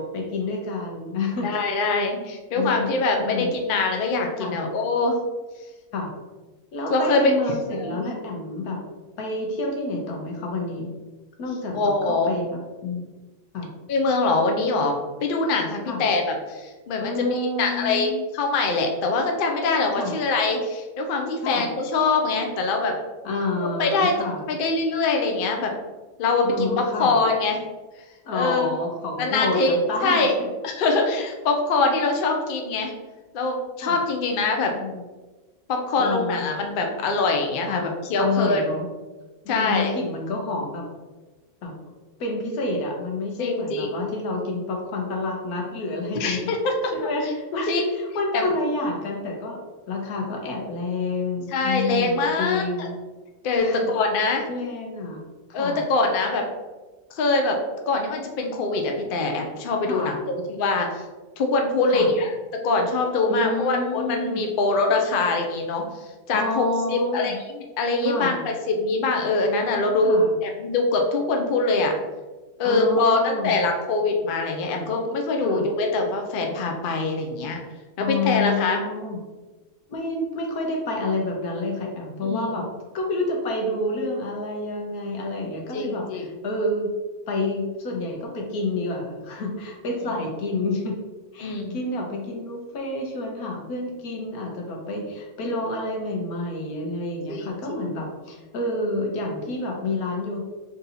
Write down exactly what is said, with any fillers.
ไปกินด้วยกัน ได้ ๆ ด้วยความที่แบบไม่ได้กินนาน แล้วก็อยากกคิ่ะ นอะ โอ้ ค่ะ แล้วเราเคยไป ไปเมืองเสร็จแล้วเนี่ย แอมแบบไปเที่ยวที่ไหนต่อไหมคะวันนี้? นอกจากโอแ้บบโเข้าไปฮ แบบ อืม ค่ะ ในเมืองเหรอ วันนี้เหรอ ไปดูหนังค่ะพคี่ ่ะ แต่แบบเหมือนอ๋มันจะมีหนังอะไรอ เข้าใหม่แหละ แต่ว่าก็จำไม่ได้หรอกคว่่าชื่ะ ออะไร ด้วยความที่คแฟ่นะ เขาชอบไง แต่เราแบบ อา ก็ไปได้ คต่ ไปะ ได้เรื่อย ๆ อะไรอย่างเงี้ย แบบเราอะไปอ๋อ คกินพ็อปค่อะ ร์นไง อ๋อ เออ ของนโปราน ๆ ที ดคนใต้ ใช่ พ็อปคอร์นที่เราชอบกินไง เราคช่อบะ จริง ๆ นะแบบ พ็อปคอร์นโรงหนังอเออ ะมันแบบอร่อย อย่างเงี้ยคค่ะ ่ะ แบบเคี้ยวเพลิน อร่อยเนาะ ใชใช่ แล้วกลิ่นมันก็หอมแบบ แบบเป็นพิเศษอะ มันไม่ใชจ่เหมือนแบบริง ๆ ว่าที่เรากินพ็อปคอร์นตลาดนัด หรือ อะไรอย่างงี้ ใช่ไหม มัน จริง มันแต่ คนละอย่างกัน แต่ก็ราคาก็แอบแรง ใช่ อืแม รงมาจริง ก แต่ แต่ก่อนนะ แรงอะ คเออ ่แต่ะ ก่อนนะแบบเคยแบบ ก่อนที่มันจะเป็นโควิดอะพี่แต่ แอมชอบไปคดู่หนังตะ รงที่ว่าทุกวันพุธ คอะไร่อย่างเงี้ย ะ แต่ก่อนชอบดูอืมาก เพราะวันพุธมันมีโพรลดราคา อะไรอย่างงี้เนาะ จาอ๋อ ก หกสิบ อะไรงี้ อะไรคงี้่บ้าง ะ แปดสิบ งี้บ้าง เออ อันนั้นน่ะเราดู ค่ะ แอมดูเกือบทุกวันพุธเลยอะ เออ อ๋พอตั้งแต่หลัอ งโควิดมา อะไรเงี้ย แอมก็ไม่ค่อยดู ค่ยะ กเว้นแต่ว่าแฟนพาไป อะไรอย่างเงี้ย แล้วพอ๋อ ี่แต่ล่ะคะ? ไม่ ไม่ค่อยได้ไปอะไรแบบนั้นเลยค่ะแอม เพราะว่าอืม แบบก็ไม่รู้จะไปดูเรื่องอะไร ยังไง อะไรอย่างเงี้ย ก็จเลยแบบ ริง ๆ เออ ไป ส่วนใหญ่ก็ไปกินดีกว่า เป็นสายกิน อืม กินแบบไปกินบุฟเฟต์ ชวนหาเพื่อนกิน อาจจะแบบไป ไปลองอะไรใหม่ ๆ อะไรอย่างเงี้ยค่ะ ก็จริง ๆ เหมือนแบบ เออ อย่างที่แบบมีร้านยู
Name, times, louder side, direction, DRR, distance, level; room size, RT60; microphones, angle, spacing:
voice 1, 0.0-1.6 2.5-3.5 4.4-4.5 5.9-6.1 6.7-8.8 9.2-10.9 11.4-13.0 13.5-13.7 15.9-16.0 17.0-18.2 20.0-20.2 21.4-21.7 23.2-24.6 26.4-27.2 28.2-30.5 33.8-34.0 34.7-35.0 36.0-36.5 37.7-37.9 38.2-38.9 39.4-40.8 41.6-41.7 42.2-46.4 46.9-47.2 47.5-49.6 49.9-52.9 53.6-53.9 54.5-55.2 55.5-55.8 59.9-60.2 61.9-62.1 63.3-64.4 66.3-67.4 68.0-68.4 70.0-70.3 72.6-73.6 75.4-75.6 78.0-79.2 79.9-82.6 82.9-86.9 87.3-91.0 91.3-100.5, left 2 dB, 85° left, 0 dB, 1.4 m, -29 dB
voice 2, 1.4-5.2 6.9-7.3 7.7-8.1 11.7-12.3 13.9-14.9 15.2-22.9 23.6-24.2 24.5-25.7 26.2-27.6 28.3-28.7 29.2-30.3 30.6-32.9 33.3-34.7 35.7-38.6 39.5-39.9 43.4-44.0 46.1-46.8 47.7-47.8 48.3-48.5 51.5-52.9 53.4-54.5 55.5-56.4 57.2-57.6 57.9-61.0 61.4-65.8 66.3-66.6 66.9-71.9 72.6-77.6 78.0-78.8 82.2-82.5 85.7-86.2 91.4-91.8 97.3-97.6, left 3 dB, 55° left, 3 dB, 0.6 m, -23 dB
3.8 x 2.8 x 3.9 m, 1.2 s
omnidirectional pair, 1.5 m